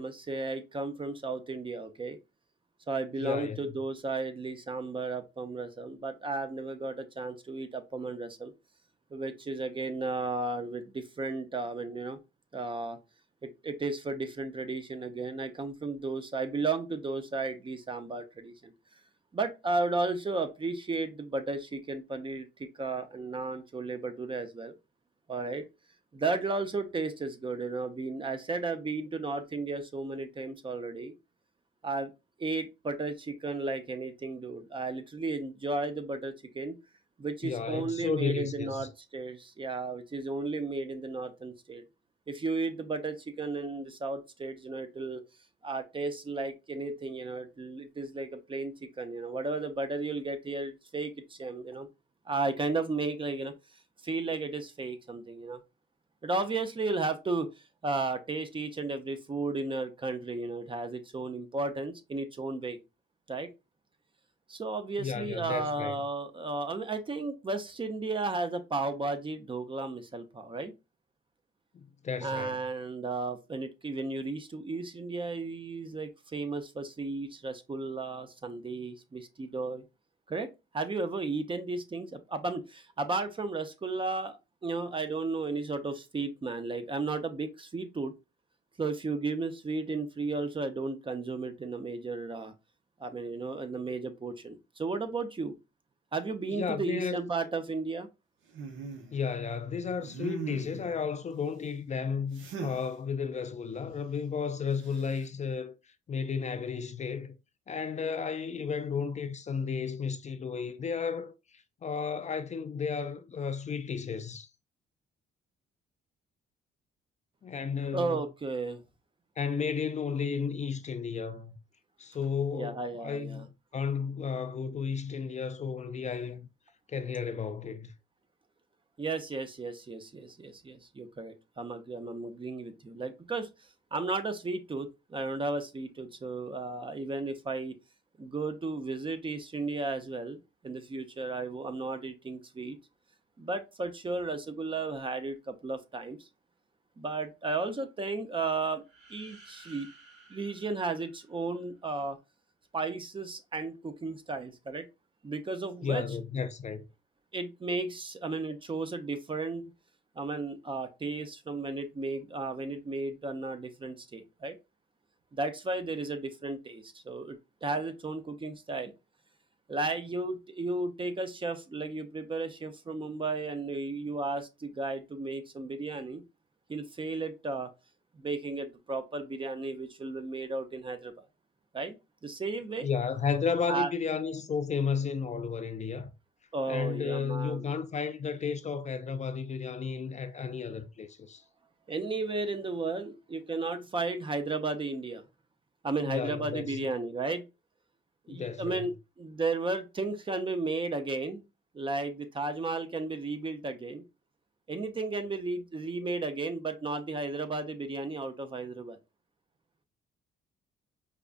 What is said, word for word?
must say I come from South India. Okay, so I Yeah, belong yeah. to dosa, idli, sambar, appam, rasam. But I have never got a chance to eat appam and rasam, which is again uh, with different. Uh, I mean, you know, uh, it, it is for different tradition. Again, I come from dosa. I belong to dosa, idli, sambar tradition. But I would also appreciate the butter chicken, paneer tikka, and naan, chole bhature as well. All right, that'll also taste as good. You know, been I said I've been to North India so many times already. I've ate butter chicken like anything, dude. I literally enjoy the butter chicken, which is Yeah, it's only so made in the delicious. north states. Yeah, which is only made in the northern state. If you eat the butter chicken in the south states, you know it will uh, taste like anything. You know, it, will- it is like a plain chicken. You know, whatever the butter you'll get here, it's fake. It's sham. You know, I kind of make like you know feel like it is fake something. You know, but obviously, you'll have to uh, taste each and every food in our country. You know, it has its own importance in its own way, right? So Yeah, obviously, uh, yeah, that's right. uh, I, mean, I think West India has a pav bhaji, dhokla, misal pav, right? That's right. And uh, when it when you reach to East India, is like famous for sweets, rasgulla, sandesh, misti doi. Correct? Have you ever eaten these things? Ap- apart apart from rasgulla, you know, I don't know any sort of sweet man. Like I'm not a big sweet tooth, so if you give me sweet in free, also I don't consume it in a major. Uh, I mean, you know, in a major portion. So what about you? Have you been to Yeah, the there. eastern part of India? Yeah, yeah. These are sweet dishes. I also don't eat them uh, within Rasgulla uh, because Rasgulla is uh, made in every state, and uh, I even don't eat sandesh, misti doi. They are, uh, I think, they are uh, sweet dishes, and uh, Okay. and made in only in East India. Yeah, So yeah, I yeah. can't uh, go to East India, so only I can hear about it. Yes, yes, yes, yes, yes, yes, yes. You're correct. I'm agree. I'm, I'm agreeing with you. Like because I'm not a sweet tooth. I don't have a sweet tooth. So uh, even if I go to visit East India as well in the future, I w- I'm not eating sweets. But for sure, Rasagulla I've had it couple of times. But I also think uh, each re- region has its own uh, spices and cooking styles. Correct. Because of Yeah, which that's right. it makes, I mean, it shows a different, I mean, uh, taste from when it made uh, when it made on a different state, right? That's why there is a different taste, so it has its own cooking style. Like you you take a chef, like you prepare a chef from Mumbai and you ask the guy to make some biryani, he'll fail at uh, making it the proper biryani which will be made out in Hyderabad, right? The same way. Yeah, Hyderabadi uh, biryani is so famous in all over India, oh and yeah, uh, you man. can't find the taste of Hyderabadi biryani in at any other places. Anywhere in the world, you cannot find Hyderabadi India. I mean Yeah, yeah, Hyderabadi that's biryani, right? Y- I that's right. mean, there were things can be made again, like the Taj Mahal can be rebuilt again. Anything can be re- remade again, but not the Hyderabadi biryani out of Hyderabad.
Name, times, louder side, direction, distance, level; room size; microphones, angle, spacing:
voice 1, 0.0-2.2 2.9-8.5 9.1-12.2 12.5-13.0 13.4-18.7 19.3-24.7 25.3-25.6 26.1-31.1 31.8-32.1 32.4-36.8 37.2-41.8 42.3-45.2 45.6-51.9 52.3-53.5 54.0-55.6 56.2-57.5 57.8-62.8 63.3-63.5 64.5-70.7 72.2-79.8 80.3-80.5 80.7-88.1 88.8-92.5 93.0-95.5 96.1-98.1 117.9-118.8 122.6-123.4 129.0-133.5 133.9-137.7 138.2-140.4 140.6-142.8 143.4-146.2 147.0-148.8 149.1-149.9 150.3-152.2 152.7-154.9 155.2-156.0 157.3-159.7 160.2-164.6 165.3-168.9 169.7-176.2 176.7-177.7 178.1-181.3 181.7-182.0 182.2-182.9 183.7-183.9 186.5-187.7 191.9-195.2 195.8-197.4 198.3-201.4 201.7-204.0 204.7-209.0, right 3 dB, 25° right, 0.6 m, -34 dB
voice 2, 3.2-3.8 37.4-38.9 65.0-66.0 71.7-72.6 96.5-97.2 99.1-105.7 106.1-107.4 107.7-114.5 117.4-118.2 119.4-121.6 122.0-123.5 123.7-126.5 126.9-127.9 155.8-156.8 182.8-186.1 186.7-191.4 196.0-196.9 198.3-198.9, left 6 dB, 35° left, 0.4 m, -33 dB
sound 1, 98.5-99.1 100.0-100.9 102.3-102.8 104.8-105.2, right 5 dB, 75° right, 0.9 m, -39 dB
sound 2, 148.8-151.7, right 3 dB, 60° right, 2.2 m, -56 dB
4.9 x 2.3 x 2.4 m
cardioid pair, 90°, 20 cm